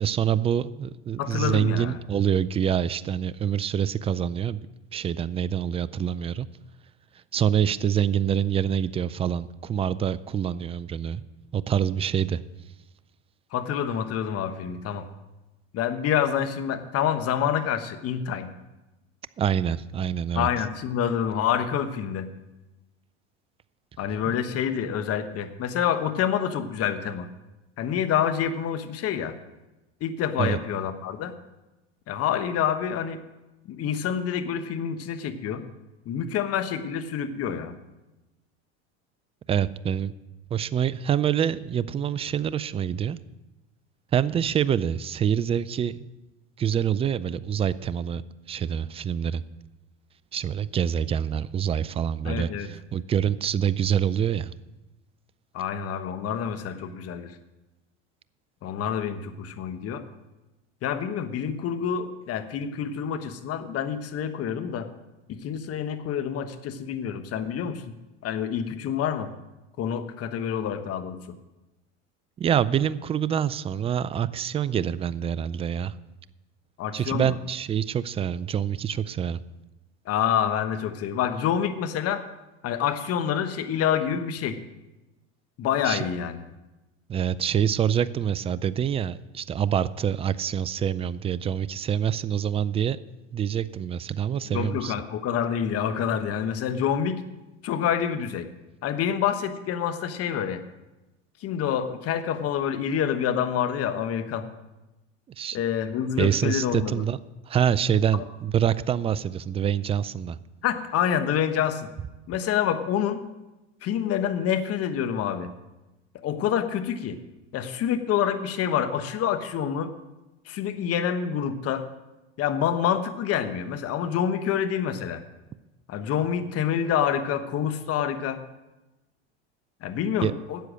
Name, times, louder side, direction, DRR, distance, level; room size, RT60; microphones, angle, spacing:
voice 1, 0.0-4.6 4.9-6.5 7.3-11.2 11.5-12.4 19.4-20.5 24.2-24.4 30.4-30.6 39.5-40.1 40.5-43.2 44.1-46.1 46.6-48.2 48.5-49.4 50.3-54.5 72.4-75.9 76.9-79.4 85.8-86.0 87.1-93.0 93.3-94.9 105.4-105.6 106.2-107.2 107.5-110.4 130.2-130.3, right 9 dB, 20° right, 17 dB, 0.3 m, -26 dB
voice 2, 1.2-2.0 13.5-15.1 15.7-18.5 20.3-22.3 24.0-27.3 27.8-29.4 30.0-31.3 32.1-33.2 33.7-35.6 36.0-37.8 52.2-52.7 55.5-57.4 58.6-60.0 60.8-64.9 65.3-67.9 68.2-69.3 69.8-71.4 76.8-77.3 80.1-82.2 82.6-84.6 85.6-86.4 94.4-97.2 97.6-98.5 98.8-100.6 101.4-104.5 105.5-107.0 110.6-111.9 112.3-113.2 113.8-115.5 116.2-117.2 117.5-119.9 120.5-121.8 122.4-125.2 125.9-128.4 129.8-130.6, left 8 dB, 45° left, 10 dB, 1.2 m, -27 dB
12.5 x 8.2 x 6.4 m, 1.0 s
hypercardioid pair, 95°, 35 cm